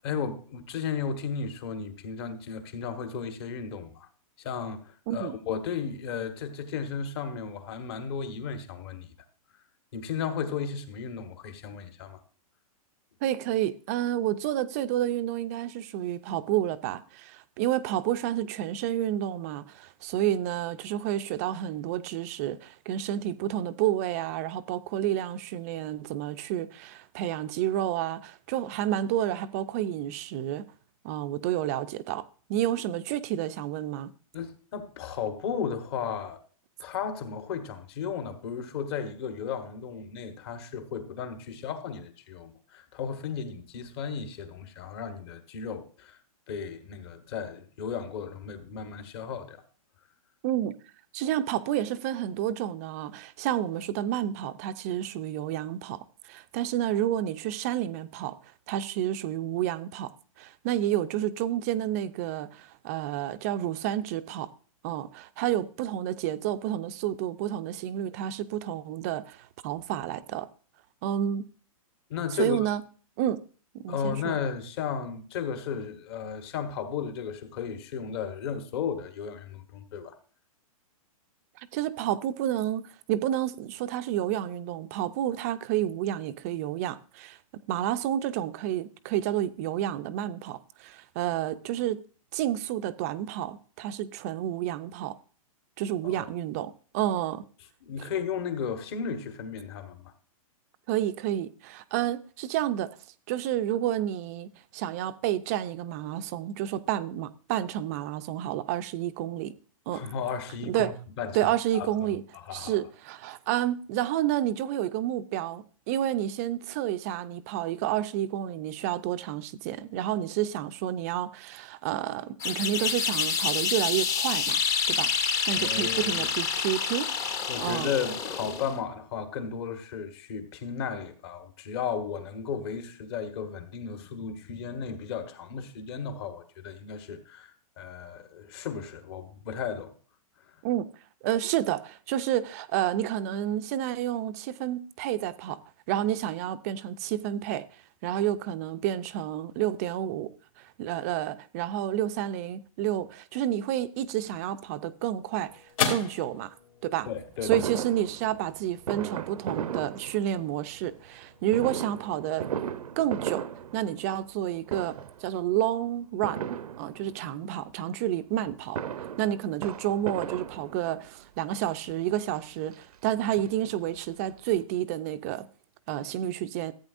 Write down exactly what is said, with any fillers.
哎，我我之前有听你说你平常呃平常会做一些运动嘛？像呃，嗯，我对呃在在健身上面我还蛮多疑问想问你的。你平常会做一些什么运动？我可以先问一下吗？可以可以，嗯，我做的最多的运动应该是属于跑步了吧，因为跑步算是全身运动嘛，所以呢，就是会学到很多知识，跟身体不同的部位啊，然后包括力量训练，怎么去培养肌肉啊，就还蛮多的，还包括饮食，啊，我都有了解到。你有什么具体的想问吗？那那跑步的话，它怎么会长肌肉呢？不是说在一个有氧运动内，它是会不断的去消耗你的肌肉吗？它会分解你的肌酸一些东西，然后让你的肌肉被那个在有氧过程中被慢慢消耗掉。嗯，实际上跑步也是分很多种的啊，像我们说的慢跑，它其实属于有氧跑，但是呢，如果你去山里面跑，它其实属于无氧跑。那也有就是中间的那个呃叫乳酸值跑，嗯，它有不同的节奏、不同的速度、不同的心率，它是不同的跑法来的。嗯，那这个。所以呢，嗯，你先哦，说。那像这个是呃，像跑步的这个是可以适用在任所有的有氧运动中，对吧？其实跑步不能，你不能说它是有氧运动，跑步它可以无氧，也可以有氧。马拉松这种可以可以叫做有氧的慢跑，呃，就是竞速的短跑，它是纯无氧跑，就是无氧运动。嗯，你可以用那个心率去分辨它们吗？可以可以，嗯，是这样的，就是如果你想要备战一个马拉松，就说半马半程马拉松好了，二十一公里，嗯。然后二十一公对对，里半程二十一马拉松，公里哈哈是，哈。嗯，然后呢，你就会有一个目标，因为你先测一下，你跑一个二十一公里你需要多长时间，然后你是想说你要，呃，你肯定都是想跑得越来越快嘛，对吧？那你就可以不停的去 P P，我觉嗯。得跑半马的话，更多的是去拼耐力吧。只要我能够维持在一个稳定的速度区间内比较长的时间的话，我觉得应该是，呃，是不是？我不太懂。嗯，呃，是的，就是呃，你可能现在用七分配在跑，然后你想要变成七分配，然后又可能变成六点五，呃呃，然后六三零六，就是你会一直想要跑得更快、更久嘛，对吧？对对的，所以其实你是要把自己分成不同的训练模式。你如果想跑得更久，那你就要做一个叫做 long run 啊，就是长跑、长距离慢跑。那你可能就周末就是跑个两个小时、一个小时，但是它一定是维持在最低的那个呃心率区间。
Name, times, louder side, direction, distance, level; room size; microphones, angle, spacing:
voice 1, 0.0-4.1 4.4-9.1 9.9-12.2 34.3-36.4 36.8-46.2 46.5-49.6 72.1-72.7 73.9-80.2 96.0-96.3 97.8-100.1 109.9-111.4 111.7-111.9 112.3-112.8 125.5-126.3 127.5-139.9 157.1-157.6, left 6 dB, 45° left, 1.4 m, -34 dB
voice 2, 13.2-30.6 31.0-32.2 32.5-34.1 50.4-50.8 51.1-56.0 56.2-58.4 58.7-60.1 60.4-64.5 64.8-70.5 71.0-71.5 72.4-72.8 73.2-73.4 73.7-74.4 81.6-87.4 87.7-92.0 92.3-95.2 95.8-97.4 100.9-103.0 103.3-109.5 109.9-110.0 110.7-110.9 111.3-112.2 112.5-124.6 124.9-125.1 125.5-127.9 140.6-140.9 141.2-145.6 145.9-147.7 148.0-150.3 150.6-155.5 155.9-156.5 156.8-157.1 157.4-162.5 163.0-163.5 163.7-166.5 166.8-168.8 169.2-175.5 175.9-176.7, right 12 dB, 25° right, 0.4 m, -30 dB
sound 1, 122.4-128.8, left 6 dB, 15° left, 0.6 m, -28 dB
sound 2, 154.5-163.1, left 6 dB, 65° left, 2.5 m, -39 dB
Fireworks, 157.5-160.7 161.5-164.4 164.7-165.3 166.2-167.3 168.5-171.1 171.9-172.0 172.3-172.4 172.7-174.0 174.3-174.4 174.5-174.6, right 9 dB, 80° right, 0.6 m, -36 dB
14.0 x 8.6 x 2.5 m
hypercardioid pair, 155°, 19 cm